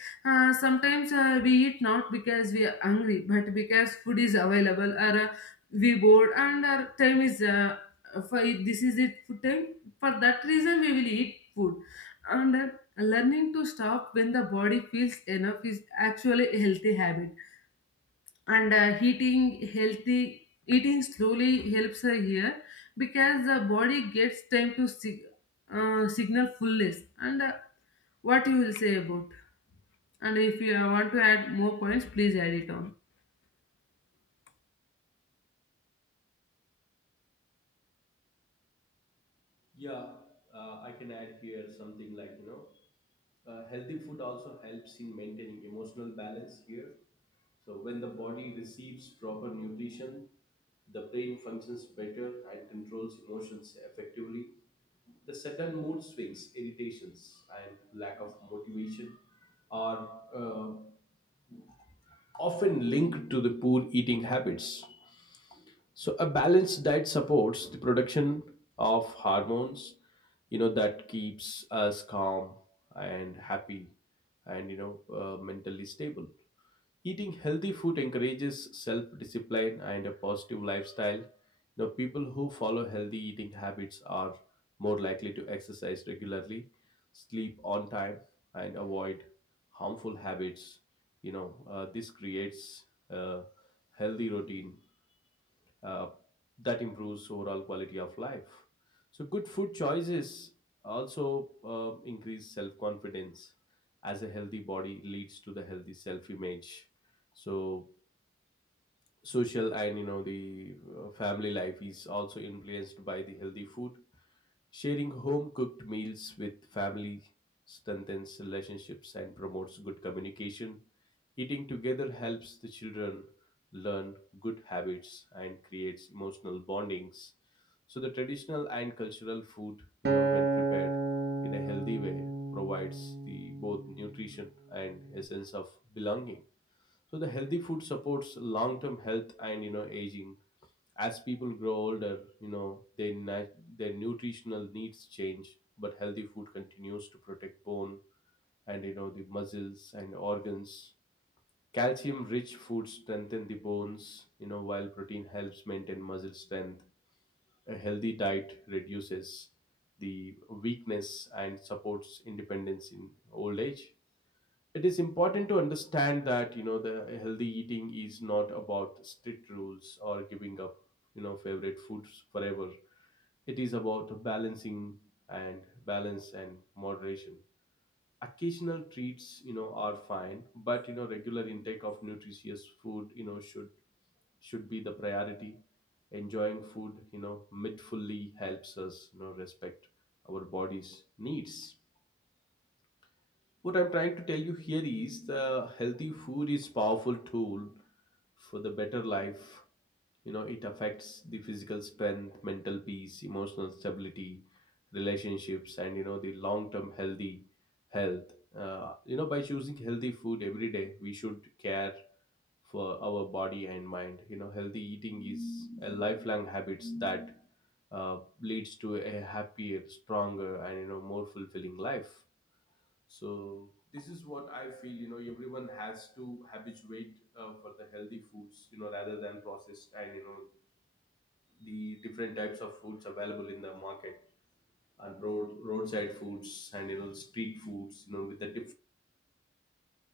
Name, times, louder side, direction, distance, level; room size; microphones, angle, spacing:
voice 1, 0.0-9.8 10.0-17.3 18.5-20.4 20.7-25.3 25.7-27.7 28.2-29.3 30.2-32.9, left 3 dB, 80° left, 0.5 m, -27 dB
voice 2, 39.7-42.7 43.5-47.0 47.7-50.3 50.9-54.5 55.3-59.2 59.7-61.0 61.5-61.7 62.1-70.0 70.5-72.6 72.9-73.9 74.5-76.3 77.0-81.4 81.8-84.5 84.8-86.7 87.1-88.2 88.5-89.3 89.7-90.8 91.2-92.8 93.1-93.5 93.9-94.8 95.8-96.2 96.6-98.6 99.2-100.5 100.8-103.5 104.0-106.8 107.4-107.9 109.2-114.0 114.7-117.3 117.7-120.8 121.4-123.3 123.7-127.3 127.9-131.0 131.4-136.4 137.1-140.4 141.0-148.0 148.7-150.9 151.7-156.9 157.7-159.5 160.0-163.9 164.7-170.7 171.2-172.8 173.5-175.0 175.3-177.4 178.2-183.7 184.4-185.6 186.1-189.8 190.3-191.7 193.6-197.8 198.4-199.6 200.3-204.5 204.9-207.5 207.9-212.1 212.7-217.4 217.9-222.2 223.1-223.7 223.9-230.5 231.6-234.2 235.0-238.7, equal, 25° left, 0.6 m, -36 dB
Acoustic guitar, 130.0-134.4 135.0-135.2, right 3 dB, 55° right, 0.8 m, -32 dB
4.9 x 2.6 x 2.3 m
head